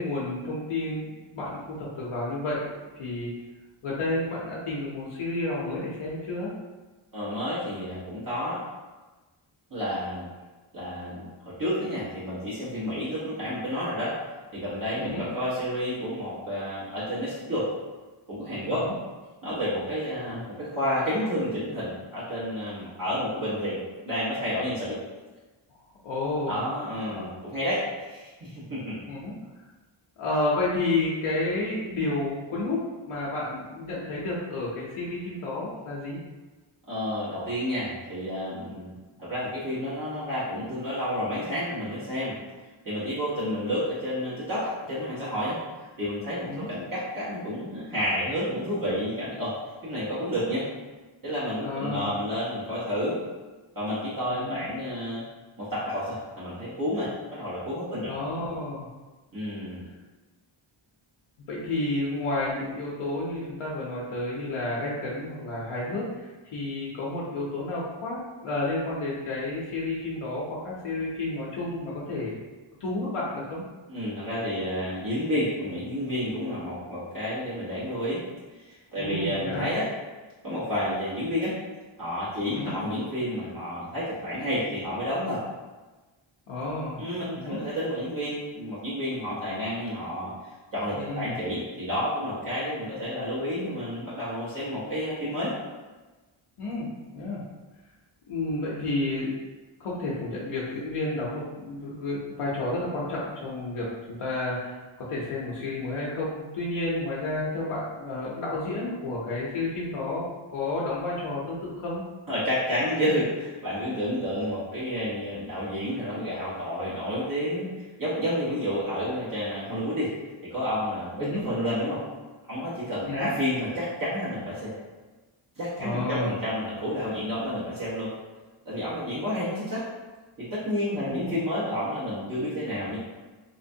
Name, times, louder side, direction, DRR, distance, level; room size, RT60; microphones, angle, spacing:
voice 1, 0.0-3.3 3.8-6.5 15.0-15.2 18.7-18.9 20.3-20.4 26.0-26.6 29.1-29.7 30.2-36.2 46.4-46.7 51.6-52.1 54.2-54.7 58.0-58.9 61.5-72.4 72.8-73.6 79.0-79.7 82.5-82.7 86.5-87.0 87.3-87.6 90.9-91.3 96.6-97.4 98.3-99.4 99.8-112.0 121.1-121.4 123.1-123.3 125.8-126.3 131.0-131.4, left 2 dB, 85° left, -6 dB, 0.7 m, -31 dB
voice 2, 7.1-8.6 9.7-10.3 10.7-14.1 14.5-17.7 18.3-18.8 19.4-23.8 24.0-25.0 26.5-27.8 28.1-29.0 36.9-42.4 42.8-45.6 46.0-49.5 49.8-50.7 51.2-53.2 53.7-55.2 55.6-58.1 59.3-59.9 73.9-78.2 78.6-79.9 80.4-81.5 82.0-85.4 87.0-90.3 90.7-95.5 112.3-120.1 120.4-122.0 122.5-124.7 125.6-128.1 128.6-129.8 130.4-133.0, equal, 40° right, -11 dB, 1.2 m, -30 dB
3.4 x 2.9 x 2.7 m, 1.2 s
wide cardioid pair, 115°, 50 cm